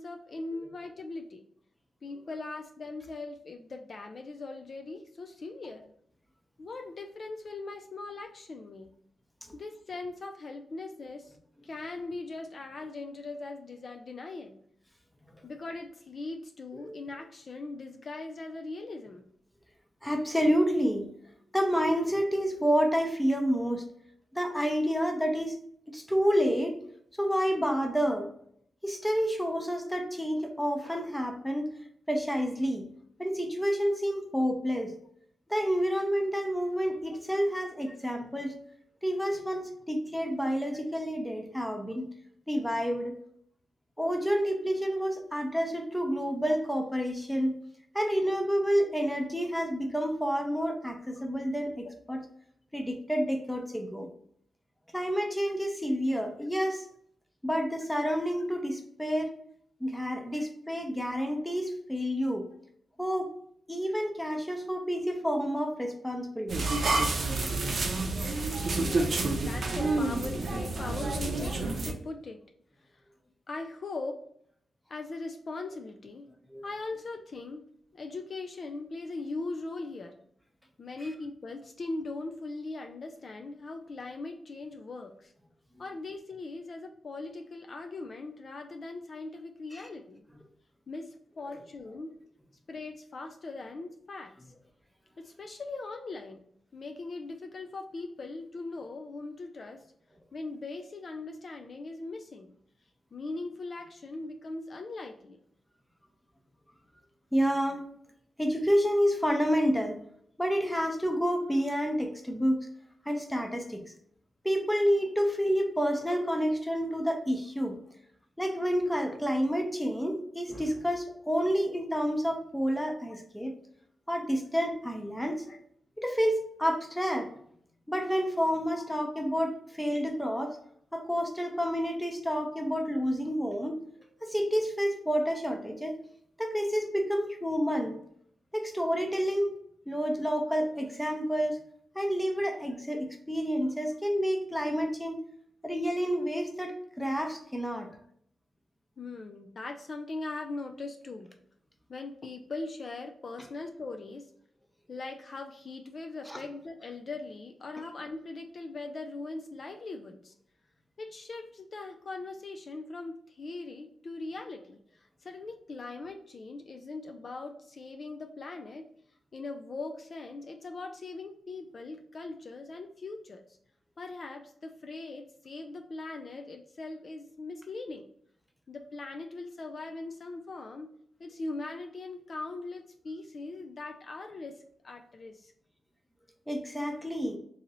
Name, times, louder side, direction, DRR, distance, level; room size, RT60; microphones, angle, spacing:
voice 1, 0.0-1.4 2.0-5.9 6.6-8.9 9.5-11.3 11.6-14.6 15.4-19.3 29.8-29.9 33.9-34.0 37.1-37.2 37.6-37.7 40.7-41.0 60.3-60.5 68.8-72.5 73.5-74.2 74.9-76.3 76.6-77.6 77.9-80.2 80.8-85.3 85.8-90.2 90.9-92.2 92.7-94.3 95.2-96.4 96.7-99.9 100.3-102.6 103.1-105.4 122.9-123.2 125.5-125.6 128.7-128.9 149.0-151.3 151.9-154.3 154.9-160.3 161.0-168.9 169.3-173.4 174.0-178.1 178.7-180.9 181.2-185.5, left 3 dB, 55° left, 4 dB, 0.3 m, -40 dB
voice 2, 20.0-21.1 21.5-23.8 24.3-25.5 25.9-26.8 27.2-28.3 28.8-31.7 32.1-32.9 33.2-34.9 35.5-38.5 39.0-42.1 42.5-43.2 44.0-47.5 47.9-52.2 52.7-54.1 54.9-56.9 57.4-59.3 59.8-62.4 63.0-63.3 63.7-66.6 76.5-76.6 89.7-89.9 107.3-107.9 108.4-110.0 110.4-112.6 113.1-113.8 114.4-117.7 118.4-123.5 124.1-125.4 126.0-127.3 127.9-130.6 130.9-133.8 134.2-136.0 136.4-137.9 138.5-139.5 139.9-141.6 141.9-145.2 145.6-147.9 156.3-156.4 186.5-187.4, equal, 5° left, 4 dB, 0.6 m, -29 dB
sound 1, 66.5-71.9, right 2 dB, 60° right, 0.6 m, -29 dB
2.9 x 2.7 x 3.8 m, 0.67 s
cardioid pair, 80°, 0 cm